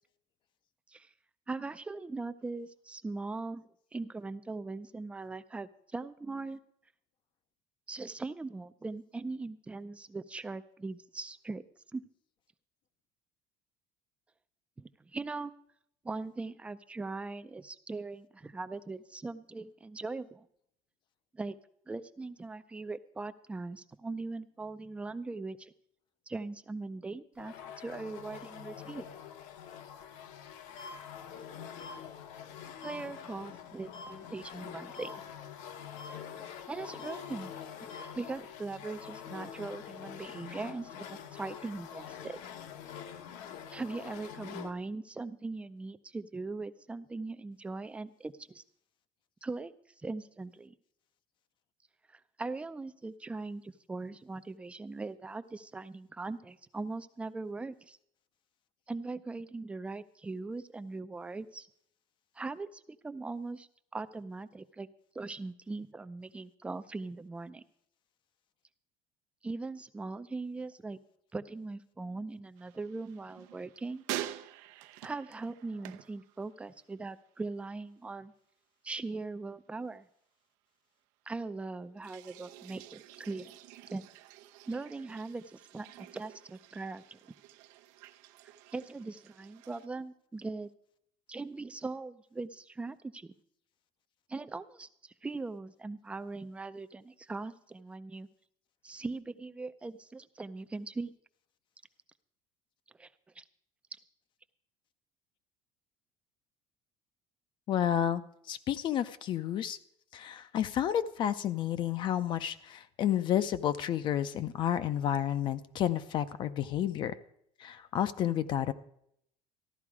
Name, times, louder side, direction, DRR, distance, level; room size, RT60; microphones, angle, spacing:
voice 1, 1.5-3.6 3.9-6.6 7.9-11.6 11.9-12.0 14.8-15.5 16.0-20.5 21.3-21.6 21.9-25.7 26.3-29.0 32.8-35.1 36.7-37.5 37.8-37.9 38.1-42.4 43.7-48.6 49.4-49.7 50.0-50.7 52.1-58.0 58.9-61.7 62.3-64.9 65.1-67.6 69.4-71.0 71.3-74.0 75.0-78.3 78.8-80.1 81.3-83.5 83.9-84.0 84.7-87.2 88.4-90.7 91.3-93.3 94.3-98.3 98.8-101.1 103.0-103.1 103.4-103.5, right 3 dB, 10° right, 12 dB, 0.4 m, -40 dB
sound 1, 27.4-44.7, left 9 dB, 70° left, 1.1 m, -46 dB
sound 2, 30.8-30.9 31.8-31.9 32.8-32.9 33.9-34.1 34.9-35.1 36.0-36.1 37.0-37.1 37.9-38.0, left 2 dB, 90° left, 7.1 m, -46 dB
sound 3, 72.6-77.0 77.3-77.8 82.0-89.9, right 14 dB, 80° right, 0.8 m, -47 dB
voice 2, 107.7-108.2 108.5-109.8 110.1-117.2 117.6-118.7, left 10 dB, 40° left, 13 dB, 0.6 m, -31 dB
14.5 x 12.0 x 4.8 m, 0.70 s
cardioid pair, 170°, 13 cm